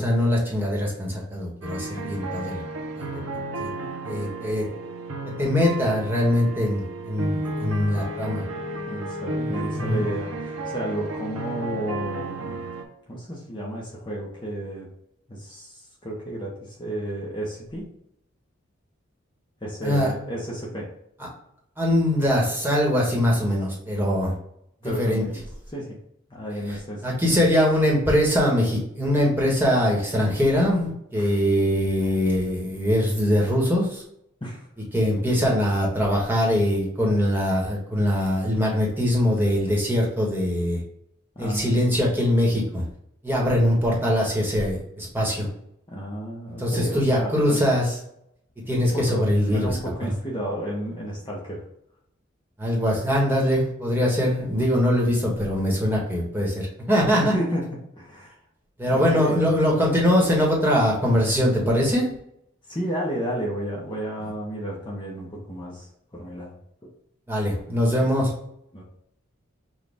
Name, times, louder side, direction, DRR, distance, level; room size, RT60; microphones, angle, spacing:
voice 1, 0.0-2.6 3.0-3.2 3.6-3.7 4.0-4.7 5.4-8.4 9.4-10.0 19.8-20.1 21.8-24.3 24.8-25.2 26.7-34.0 34.9-40.8 41.4-42.8 43.2-45.5 46.6-47.8 48.7-50.1 52.6-57.4 58.8-62.1 67.3-68.3, equal, 10° right, -3 dB, 1.2 m, -22 dB
sound 1, 1.6-12.8, right 2 dB, 85° right, 0.9 m, -33 dB
voice 2, 8.9-12.6 13.1-14.9 15.3-17.9 19.6-20.9 24.8-26.0 26.3-27.4 31.1-31.3 34.4-34.7 41.4-41.8 45.9-47.7 48.8-51.6 57.2-58.4 58.8-59.4 62.7-66.6 66.8-66.9 68.7-68.8, right 1 dB, 20° left, -3 dB, 0.8 m, -32 dB
6.3 x 2.4 x 3.4 m, 0.75 s
head